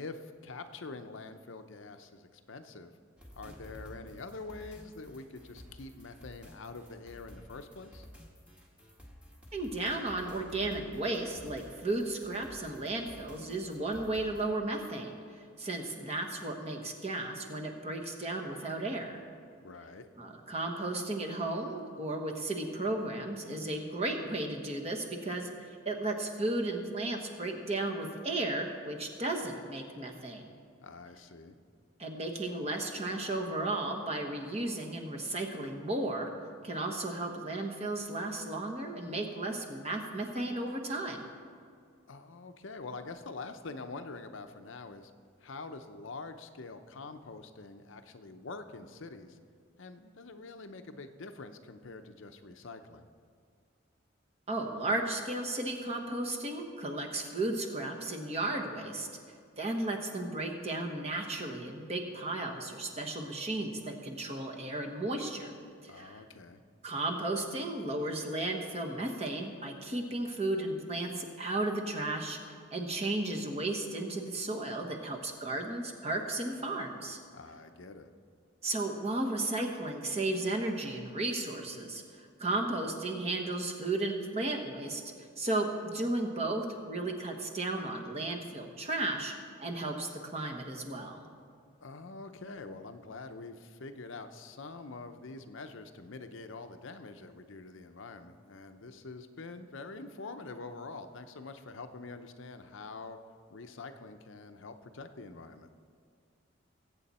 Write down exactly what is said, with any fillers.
If capturing landfill gas is expensive, are there any other ways that we could just keep methane out of the air in the first place? Cutting down on organic waste like food scraps and landfills is one way to lower methane, since that's what makes gas when it breaks down without air. Right. Uh, composting at home or with city programs is a great way to do this because it lets food and plants break down with air, which doesn't make methane. I see. And making less trash overall by reusing and recycling more can also help landfills last longer and make less math methane over time. Okay, well, I guess the last thing I'm wondering about for now is how does large-scale composting actually work in cities? And does it really make a big difference compared to just recycling? Oh, large-scale city composting collects food scraps and yard waste, then lets them break down naturally in big piles or special machines that control air and moisture. Okay. Composting lowers landfill methane by keeping food and plants out of the trash and changes waste into the soil that helps gardens, parks, and farms. I get it. So while recycling saves energy and resources, composting handles food and plant waste, so doing both really cuts down on landfill trash and helps the climate as well. Okay, well, I'm glad we've figured out some of these measures to mitigate all the damage that we do to the environment. And this has been very informative overall. Thanks so much for helping me understand how recycling can help protect the environment.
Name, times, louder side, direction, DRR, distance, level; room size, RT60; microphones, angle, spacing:
voice 1, 0.0-2.9 3.3-8.1 19.6-20.1 30.8-31.6 42.1-45.1 45.4-49.4 49.8-53.1 65.9-66.6 77.3-78.1 91.8-103.2 103.5-105.7, left 3 dB, 65° left, 8 dB, 0.7 m, -45 dB
sound 1, 3.2-14.5, equal, 5° right, 1.5 m, -53 dB
voice 2, 9.5-19.2 20.2-30.5 32.0-36.3 36.6-41.2 54.5-59.1 59.6-65.5 65.8-66.2 66.8-72.4 72.7-77.2 78.6-85.0 85.4-89.3 89.6-91.2, right 2 dB, 30° right, 2 dB, 1.3 m, -34 dB
21.0 x 8.4 x 4.2 m, 2.2 s
head